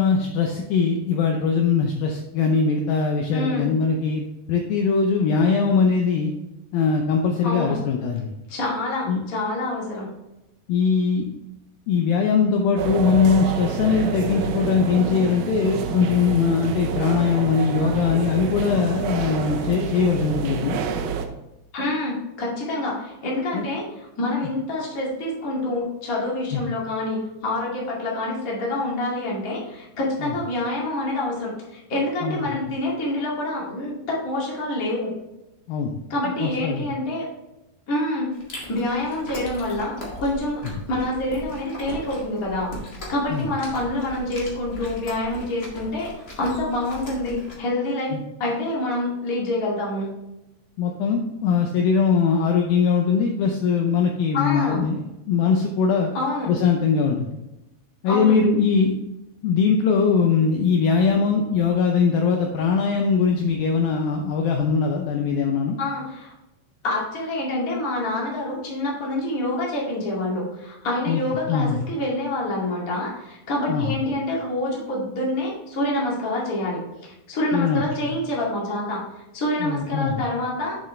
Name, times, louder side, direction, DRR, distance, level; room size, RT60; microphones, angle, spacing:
voice 1, 0.0-6.3 6.7-8.3 9.1-9.2 10.7-11.3 11.9-20.8 23.5-23.7 26.5-26.6 30.2-30.3 32.2-32.5 35.7-36.0 36.4-36.9 43.3-43.5 48.1-48.2 50.8-55.0 55.3-56.1 56.5-57.4 58.0-58.9 59.4-65.8 71.1-71.2 71.5-71.8 73.7-74.0 77.5-78.2 79.6-80.2, left 5 dB, 85° left, 2 dB, 2.0 m, -21 dB
voice 2, 3.3-3.7 7.4-7.8 8.5-10.1 21.7-35.1 36.1-37.2 37.9-38.3 38.7-40.6 40.9-42.7 43.1-48.1 48.4-50.1 54.3-54.8 56.1-56.5 58.1-58.4 65.8-66.3 66.8-79.0 79.3-80.7, left 1 dB, 30° left, -5 dB, 1.6 m, -27 dB
sound 1, 12.8-21.3, right 6 dB, 80° right, 2.1 m, -28 dB
Chewing mastication, 38.3-47.6, equal, 60° left, 0.9 m, -38 dB
8.1 x 7.2 x 3.2 m, 0.96 s
omnidirectional pair, 5.1 m